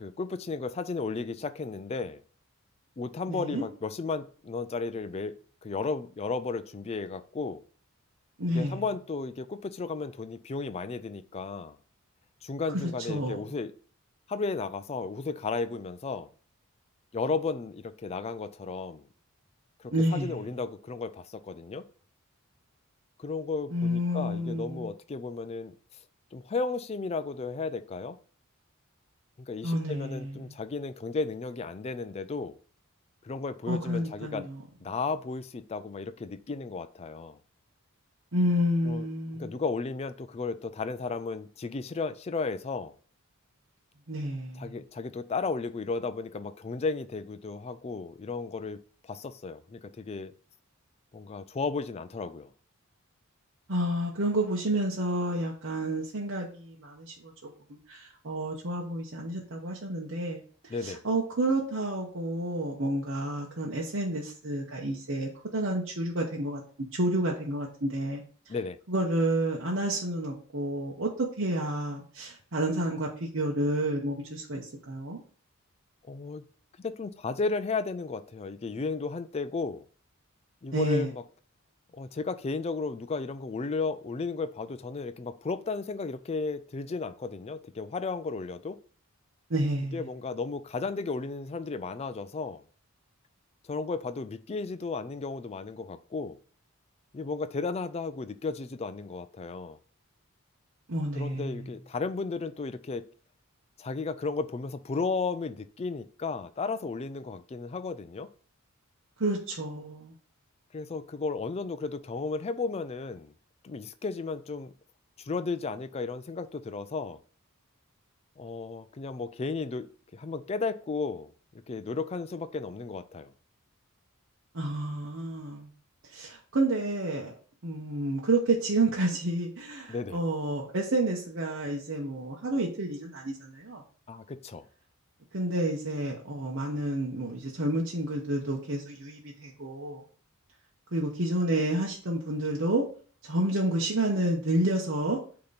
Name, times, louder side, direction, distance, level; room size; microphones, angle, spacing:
voice 1, 0.0-2.2 3.0-5.3 5.6-7.6 8.5-11.8 12.4-13.7 14.3-16.3 17.1-19.1 19.8-21.9 23.2-25.7 26.3-28.2 29.4-32.6 33.2-34.5 34.8-37.4 38.8-39.1 39.3-42.9 44.6-48.8 49.0-50.3 51.1-52.5 60.7-61.0 68.5-68.8 76.1-76.4 76.8-79.8 80.6-81.2 81.9-88.8 89.9-92.6 93.6-96.4 97.1-99.8 101.1-103.0 103.8-108.3 110.7-113.3 113.6-114.7 115.2-117.2 118.4-121.3 121.7-123.3 129.9-130.2 134.1-134.7, left 4 dB, 30° left, 0.3 m, -34 dB
voice 2, 3.3-3.6 8.4-8.8 12.8-13.4 19.9-20.4 23.7-24.9 29.6-30.5 33.7-34.6 38.3-39.6 44.1-44.8 53.7-66.6 66.9-68.5 68.9-75.2 80.7-81.1 89.5-90.1 100.9-101.7 109.2-110.1 124.5-125.7 126.1-127.3 127.6-133.8 135.3-140.0 140.9-142.8 143.2-145.2, right 1 dB, 60° right, 0.9 m, -30 dB
8.5 x 2.9 x 3.9 m
head